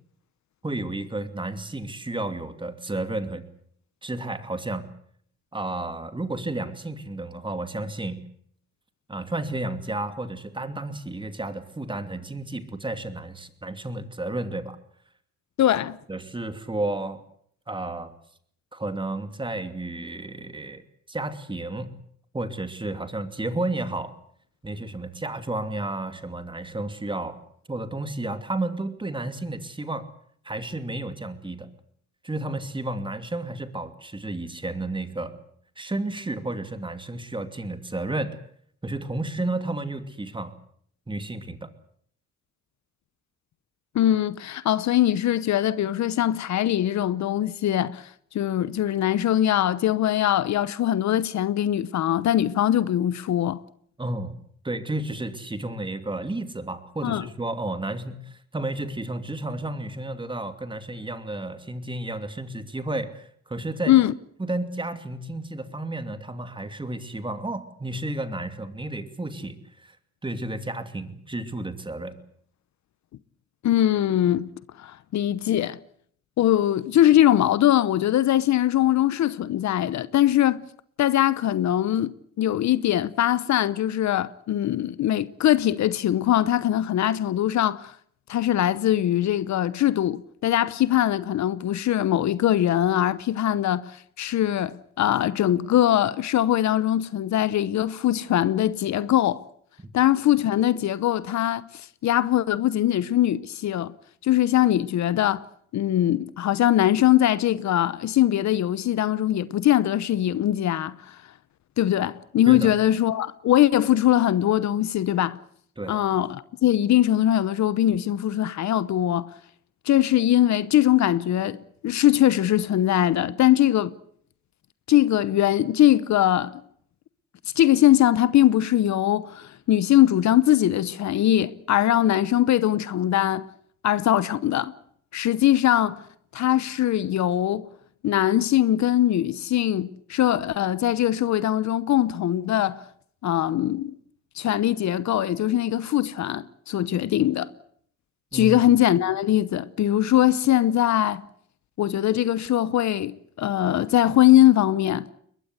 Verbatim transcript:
会有一个男性需要有的责任和姿态，好像啊、如果是两性平等的话，我相信啊、赚钱养家或者是担当起一个家的负担和经济不再是男男生的责任，对吧？对，也是说，呃，可能在于家庭，或者是好像结婚也好，那些什么嫁妆呀，什么男生需要做的东西呀，他们都对男性的期望还是没有降低的，就是他们希望男生还是保持着以前的那个绅士，或者是男生需要尽的责任，可是同时呢，他们又提倡女性平等。嗯，哦，所以你是觉得，比如说像彩礼这种东西，就是就是男生要结婚要要出很多的钱给女方，但女方就不用出。嗯，对，这只是其中的一个例子吧，或者是嗯，说，哦，男生他们一直提倡职场上女生要得到跟男生一样的薪金、一样的升职机会，可是，在嗯，负担家庭经济的方面呢，他们还是会期望，哦，你是一个男生，你得负起对这个家庭支柱的责任。嗯，理解。我就是这种矛盾，我觉得在现实生活中是存在的，但是大家可能有一点发散，就是嗯，每个体的情况，它可能很大程度上它是来自于这个制度，大家批判的可能不是某一个人，而批判的是呃整个社会当中存在着一个父权的结构。当然，父权的结构它压迫的不仅仅是女性，就是像你觉得，嗯，好像男生在这个性别的游戏当中也不见得是赢家，对不对？你会觉是的，得说，我也付出了很多东西，对吧？对。嗯，在一定程度上，有的时候比女性付出的还要多，这是因为这种感觉是确实是存在的，但这个这个原这个这个现象，它并不是由女性主张自己的权益而让男生被动承担而造成的。实际上，它是由男性跟女性社呃在这个社会当中共同的嗯权力结构，也就是那个父权所决定的。举一个很嗯。简单的例子，比如说现在，我觉得这个社会，呃，在婚姻方面。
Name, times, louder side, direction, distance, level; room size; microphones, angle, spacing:
voice 1, 0.6-3.5 4.0-4.9 5.5-8.2 9.1-14.8 16.1-17.2 17.7-18.1 18.7-20.8 21.1-21.9 22.3-24.1 24.6-27.4 27.7-30.1 30.4-31.7 32.2-35.4 35.8-38.4 38.8-40.6 41.1-41.7 54.0-54.3 54.6-63.9 64.4-70.0 70.2-72.2 112.5-112.7 115.8-116.0 148.3-148.6, right 2 dB, 15° right, 2.7 m, -32 dB
voice 2, 15.6-16.0 43.9-48.1 48.3-53.6 57.0-57.2 63.9-64.1 73.6-74.5 74.8-75.8 76.4-80.6 81.0-87.9 88.3-93.9 94.2-99.4 99.9-101.6 102.0-103.9 104.2-105.4 105.7-111.1 111.8-115.4 115.9-119.3 119.9-123.9 124.9-126.6 127.6-133.5 133.8-134.7 135.1-136.0 136.3-137.7 138.0-142.8 143.2-143.9 144.4-147.5 148.3-151.2 151.8-155.1, left 12 dB, 65° left, 0.9 m, -21 dB
21.5 x 21.0 x 8.1 m
cardioid pair, 90°, 30 cm